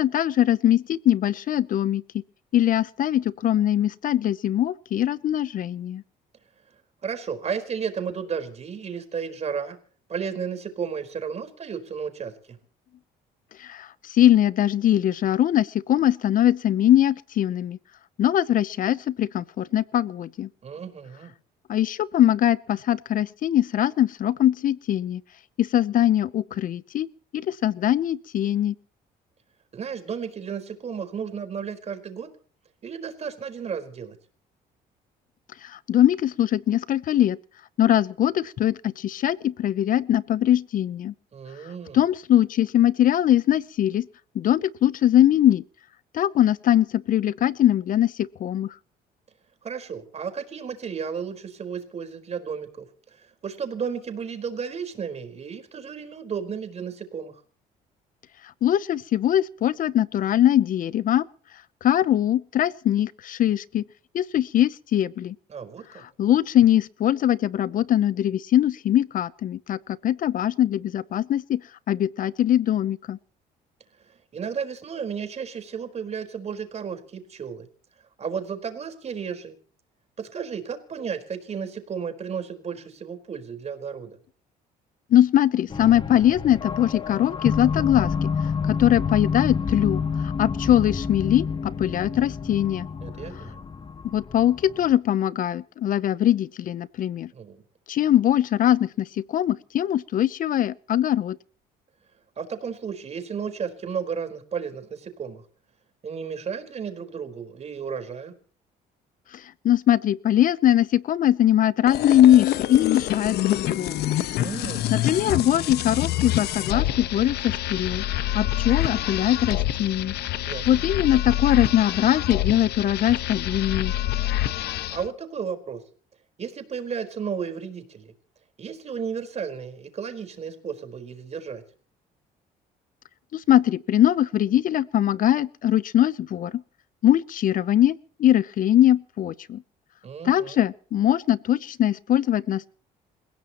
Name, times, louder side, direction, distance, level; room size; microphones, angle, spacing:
voice 1, 0.0-2.0 2.5-6.0 13.6-17.8 18.2-20.5 21.7-25.2 25.6-27.1 27.3-28.7 35.6-37.4 37.8-41.1 41.6-44.1 44.3-45.6 46.1-48.7 58.4-61.3 61.8-63.8 64.1-65.4 65.9-71.6 71.9-73.2 85.1-88.3 88.7-92.9 94.0-97.3 97.9-101.4 109.3-114.1 114.9-118.0 118.3-120.1 120.7-123.9 133.3-136.6 137.0-139.6 140.2-142.7, left 11 dB, 55° left, 0.7 m, -21 dB
voice 2, 7.0-9.8 10.1-12.6 20.6-21.3 29.7-32.3 32.8-34.2 41.3-42.0 49.6-52.9 53.1-57.3 65.5-66.0 74.1-77.7 78.2-79.6 80.2-84.2 93.0-93.6 97.3-97.6 102.4-105.4 106.0-108.3 114.4-114.9 120.4-120.7 124.9-125.8 126.4-128.1 128.6-131.6 140.0-140.6, right 6 dB, 40° right, 4.5 m, -33 dB
sound 1, 85.7-95.0, left 6 dB, 30° left, 1.3 m, -29 dB
sound 2, 111.9-125.1, left 13 dB, 75° left, 1.1 m, -27 dB
28.5 x 16.5 x 3.0 m
cardioid pair, 110°, 17 cm